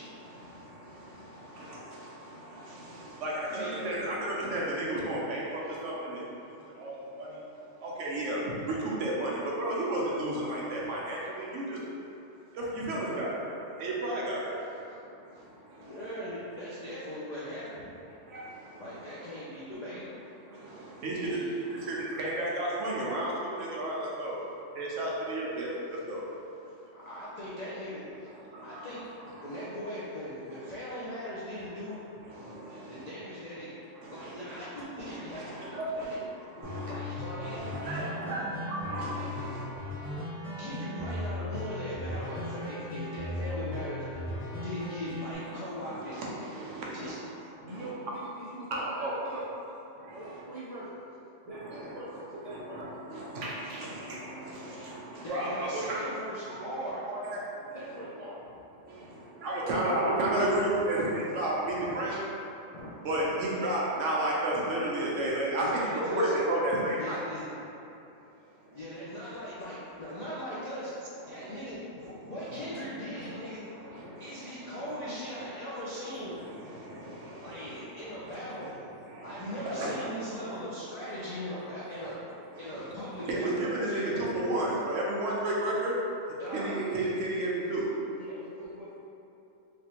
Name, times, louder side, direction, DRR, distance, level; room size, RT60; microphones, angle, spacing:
voice 1, 0.0-11.8 12.5-16.0 18.3-19.6 20.5-26.9 27.7-27.8 28.3-29.7 30.6-30.7 31.6-31.7 32.2-33.1 33.9-34.6 35.0-36.9 37.3-39.6 45.5-47.2 47.6-47.9 48.7-49.4 49.9-50.4 51.6-52.0 52.5-56.0 56.5-56.6 57.0-57.9 58.8-62.2 63.0-65.8 66.1-67.2 68.3-68.8 70.2-70.3 71.2-71.5 72.4-73.4 73.7-74.9 75.3-75.5 76.1-78.7 79.1-80.0 80.4-80.6 80.9-81.4 82.0-86.0 86.5-87.9, right 1 dB, 70° right, -5 dB, 0.9 m, -34 dB
voice 2, 3.5-4.0 15.8-17.9 18.8-20.1 21.1-21.7 26.9-28.1 28.6-29.0 29.4-32.0 32.8-33.7 34.1-35.4 35.7-36.1 36.5-37.6 39.0-39.5 40.5-44.0 44.6-46.2 46.8-47.1 55.1-57.0 60.2-60.3 60.8-60.9 61.7-62.2 62.7-63.3 65.5-66.3 67.0-67.5 68.7-73.6 74.2-76.4 77.4-78.7 79.2-82.1 82.6-84.2 86.4-86.8, equal, 65° left, -9 dB, 0.4 m, -40 dB
sound 1, 36.6-45.3, left 1 dB, 45° left, 1.2 m, -37 dB
voice 3, 47.6-49.4 50.1-51.0 51.4-52.8 57.7-58.5 77.0-77.3 88.1-89.0, right 1 dB, 45° right, -9 dB, 0.4 m, -43 dB
3.3 x 2.6 x 2.8 m, 2.8 s
omnidirectional pair, 1.4 m